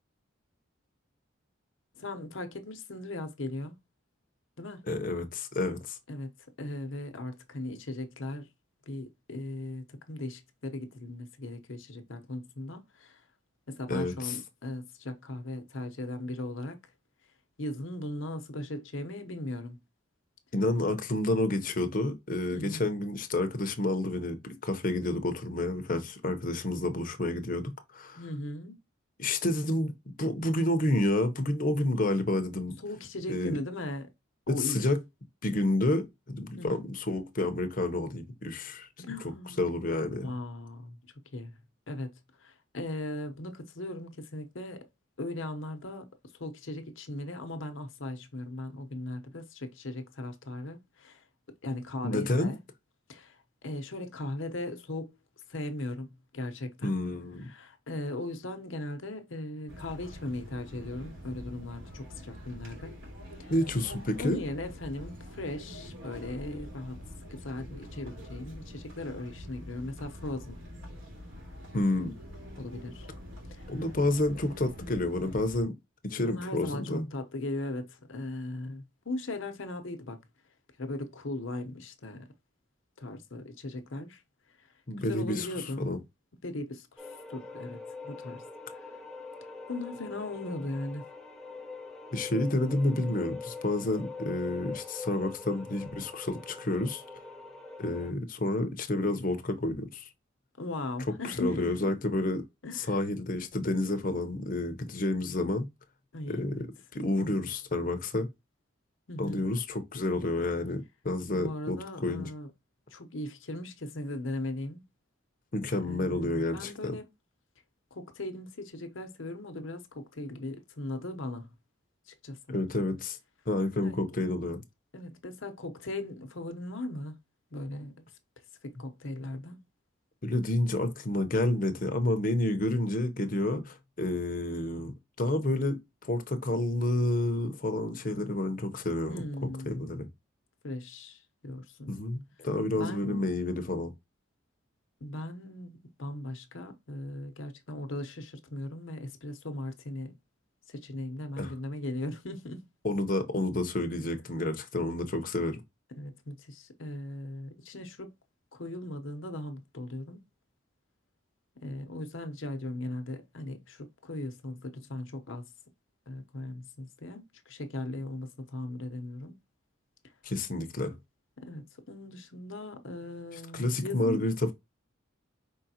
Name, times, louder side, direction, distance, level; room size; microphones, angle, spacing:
voice 1, 2.0-3.7 4.6-4.8 6.1-6.3 6.6-8.5 8.9-13.2 13.7-16.8 17.6-19.8 22.5-22.9 28.1-28.8 32.8-34.1 34.5-34.8 36.6-36.9 39.0-39.6 40.1-41.0 41.3-41.6 41.9-44.9 45.2-46.1 46.4-51.2 51.6-52.6 53.1-55.2 55.5-56.9 57.5-62.9 63.4-63.5 64.2-67.0 67.3-70.6 72.6-73.1 73.5-73.7 76.2-80.2 80.8-82.3 83.0-84.2 85.1-85.8 86.4-88.4 88.7-89.0 89.7-91.0 100.6-101.9 102.6-103.0 106.1-106.6 107.2-107.3 109.1-109.4 111.3-112.5 112.9-114.9 115.8-117.1 117.9-121.5 122.1-122.4 123.8-124.0 124.9-127.2 127.5-128.1 128.6-129.6 139.0-139.9 140.6-141.9 142.7-143.3 145.0-150.1 150.7-152.7 155.9-158.1 158.5-160.2 161.6-165.4 166.1-169.3 171.4-174.3, left 2 dB, 75° left, 0.9 m, -38 dB
voice 2, 4.9-6.0 13.9-14.4 20.5-28.2 29.2-29.9 30.2-32.8 33.3-33.6 34.5-35.0 35.4-38.9 39.6-40.3 52.0-52.5 56.8-57.5 63.5-64.4 71.7-72.1 73.7-75.7 76.0-77.1 84.9-85.5 85.8-86.0 92.1-97.0 97.8-100.1 101.4-102.4 102.7-105.7 106.3-108.3 109.2-112.3 115.5-116.9 122.5-123.2 123.5-124.6 130.2-139.2 139.7-140.1 141.9-143.9 151.4-151.5 152.8-155.6 170.2-171.0 173.5-174.5, left 2 dB, 45° left, 0.8 m, -29 dB
sound 1, 59.7-75.6, equal, 75° right, 2.3 m, -45 dB
sound 2, 87.0-98.1, left 4 dB, ahead, 0.8 m, -43 dB
5.0 x 3.8 x 2.8 m
head